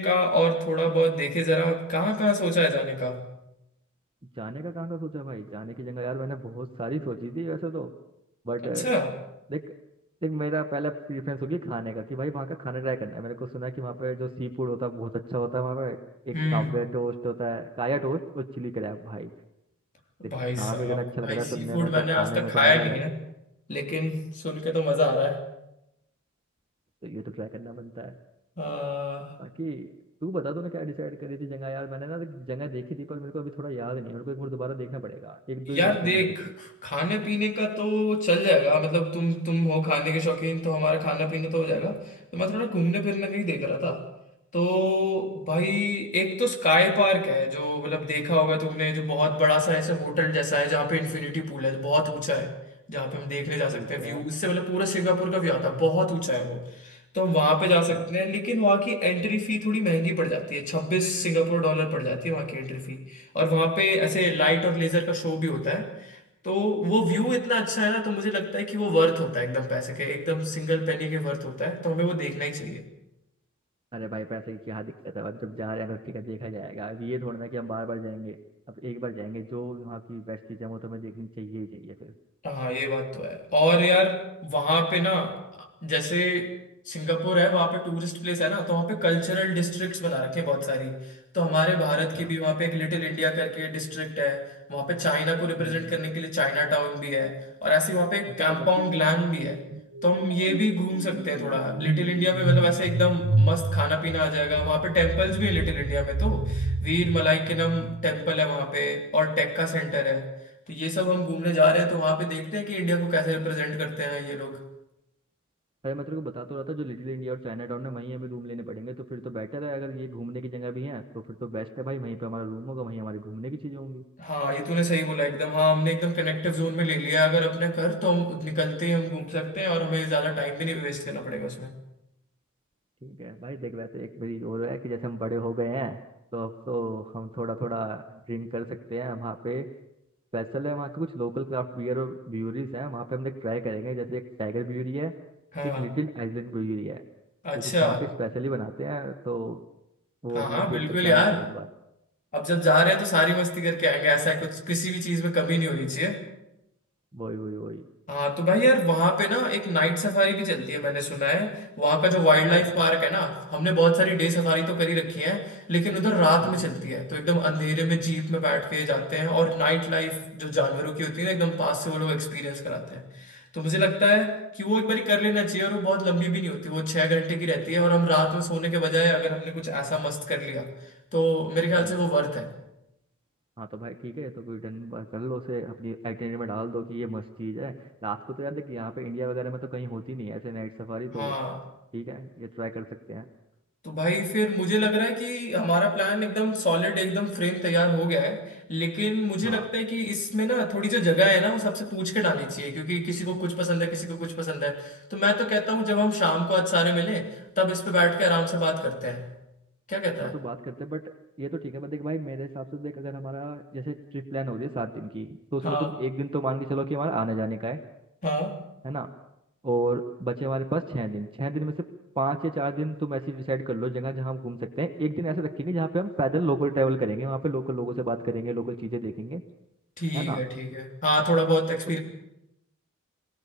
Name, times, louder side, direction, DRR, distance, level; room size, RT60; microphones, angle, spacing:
voice 1, 0.0-3.3 8.6-9.1 16.3-16.8 20.2-23.2 23.7-25.4 28.6-29.3 35.7-42.0 42.3-44.0 44.5-52.5 52.9-66.2 66.4-72.8 82.4-86.5 86.9-91.0 91.3-99.6 100.0-110.3 110.7-114.6 124.2-131.7 145.5-145.9 147.4-148.0 150.3-151.5 152.3-156.2 158.1-180.7 181.1-182.5 187.5-187.7 191.1-191.6 193.8-207.3 207.6-209.3 209.9-210.3 215.6-215.9 218.2-218.6 230.0-232.0, left 1 dB, 35° left, 3 dB, 3.4 m, -25 dB
voice 2, 4.4-7.9 8.5-8.9 9.5-9.6 10.2-16.0 16.3-19.3 20.5-21.9 22.2-23.0 27.0-28.1 29.4-29.9 30.2-36.2 53.7-54.2 73.9-78.4 78.8-81.9 95.8-95.9 98.5-98.6 115.8-121.0 121.4-124.0 133.0-136.0 136.3-138.0 138.3-138.6 138.9-139.7 140.3-145.1 145.6-147.0 147.8-147.9 148.2-149.6 150.2-151.2 157.2-157.8 183.6-187.7 188.0-191.3 191.9-193.2 199.4-199.6 210.4-211.0 211.4-217.8 218.8-219.1 219.6-221.7 222.2-229.4 230.1-230.4, right 2 dB, 25° right, 7 dB, 1.1 m, -32 dB
sound 1, 98.8-99.1 99.4-108.1, right 2 dB, 85° right, 1.0 m, -28 dB
23.0 x 18.0 x 6.9 m, 0.83 s
head